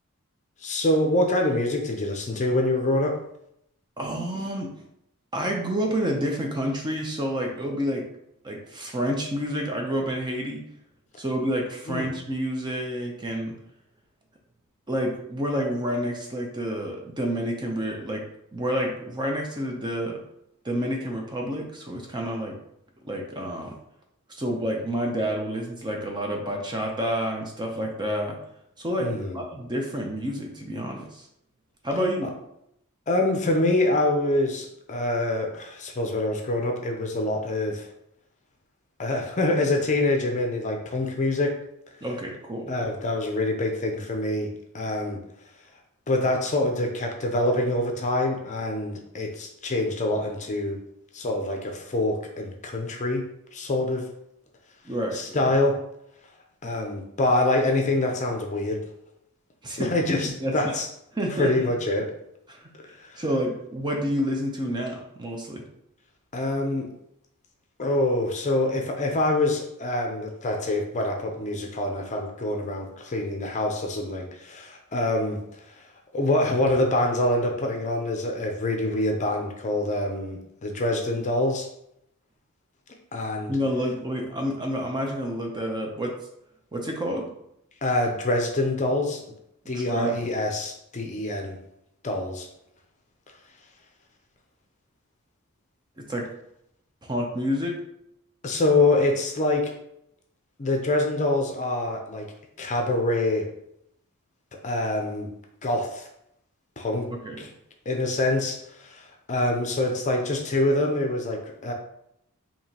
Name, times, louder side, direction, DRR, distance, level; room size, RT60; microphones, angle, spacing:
voice 1, 0.6-3.2 11.9-12.1 29.0-29.4 32.2-32.3 33.1-37.9 39.0-41.6 42.7-45.2 46.1-50.8 51.1-53.2 53.5-54.1 55.1-55.8 56.6-58.8 59.8-60.9 61.4-62.1 63.0-63.2 66.3-66.9 67.8-75.4 75.7-75.9 76.1-81.7 83.1-83.6 87.8-89.2 89.7-91.6 92.0-92.5 98.4-99.7 100.6-102.3 102.6-103.5 104.6-105.3 105.6-106.1 106.8-107.1 107.4-107.5 107.9-111.7, left 2 dB, 35° left, 2 dB, 0.6 m, -25 dB
voice 2, 4.0-4.7 5.3-8.1 8.4-10.6 11.2-13.5 14.9-18.2 18.5-20.2 20.6-22.6 23.0-23.7 24.3-28.4 28.8-31.3 31.8-32.3 42.0-42.7 54.8-55.5 59.6-60.7 61.1-61.5 62.5-65.6 83.5-86.1 86.7-87.3 89.7-90.2 96.0-96.3 97.1-97.8 107.1-107.5, equal, 20° right, 1 dB, 0.6 m, -29 dB
4.8 x 2.9 x 2.8 m, 0.76 s
head